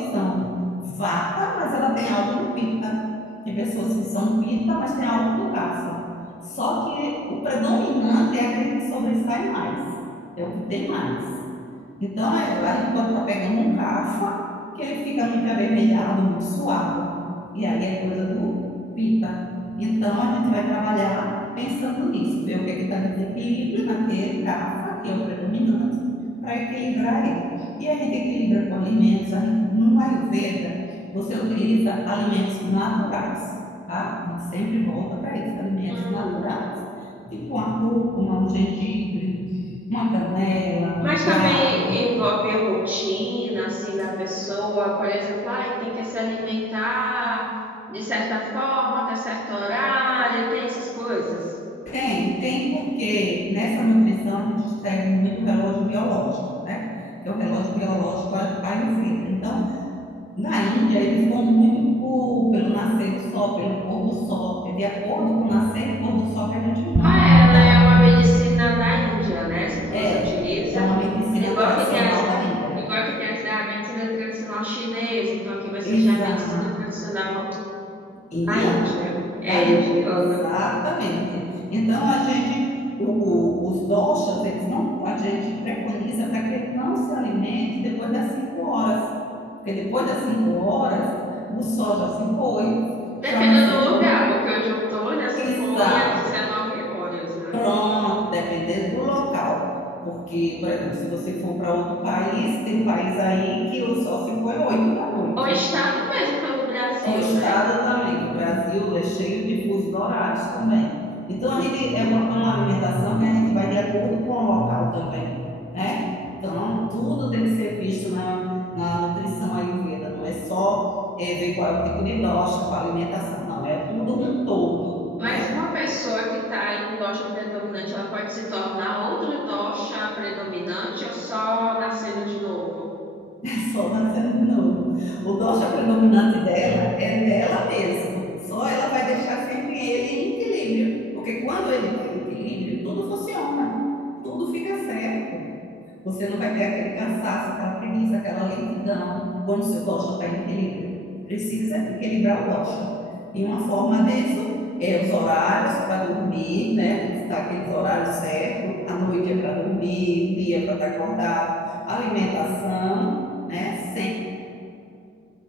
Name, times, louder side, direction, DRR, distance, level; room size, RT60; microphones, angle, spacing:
voice 1, 0.0-3.1 3.5-6.0 6.5-9.8 10.4-11.4 12.0-14.4 14.8-17.2 17.5-18.7 19.0-26.2 26.4-27.5 27.8-30.8 31.1-33.4 33.9-36.8 37.3-39.5 39.9-42.0 51.9-56.9 57.2-59.8 60.4-68.0 69.9-70.4 70.7-72.9 75.8-77.0 78.3-79.0 79.4-82.7 83.0-89.1 89.6-94.1 95.4-96.4 97.5-99.7 100.0-105.6 107.0-115.4 115.7-116.1 116.4-126.0 133.4-143.9 144.2-145.5 146.0-150.9 151.3-153.0 153.3-161.6 161.9-164.1, equal, 40° left, -4 dB, 2.0 m, -23 dB
voice 2, 35.9-36.5 41.0-47.5 47.9-51.4 67.0-70.9 71.4-72.2 72.8-77.5 78.4-80.5 93.2-97.6 105.4-107.6 125.2-132.9, equal, 10° right, -8 dB, 4.1 m, -25 dB
sound 1, 65.5-70.9, equal, 45° right, 0.7 m, -19 dB
22.0 x 9.6 x 5.1 m, 2.5 s
head